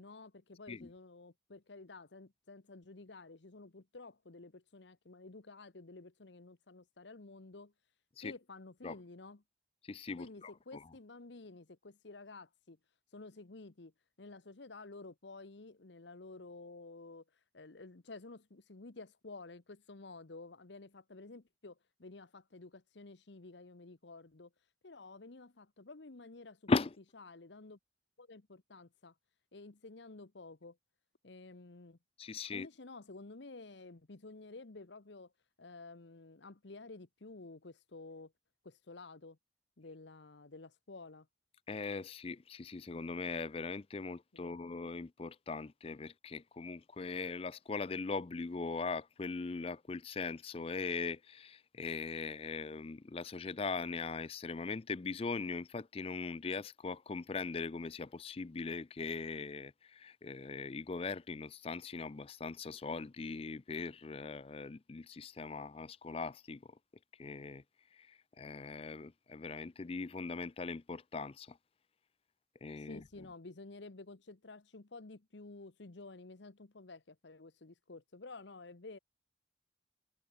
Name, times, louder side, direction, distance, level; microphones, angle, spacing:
voice 1, 0.0-7.7 8.2-9.4 10.2-12.8 13.1-13.9 14.2-24.5 24.8-26.8 27.2-27.8 28.2-29.1 29.5-30.8 31.2-32.0 32.5-35.3 35.6-38.3 38.6-39.4 39.8-41.3 44.3-44.6 72.8-79.0, left 3 dB, 70° left, 1.1 m, -52 dB
voice 2, 9.9-10.5 26.7-26.9 32.2-32.7 41.7-66.6 67.2-67.6 68.0-71.6 72.6-73.0, left 4 dB, 30° left, 0.4 m, -40 dB
head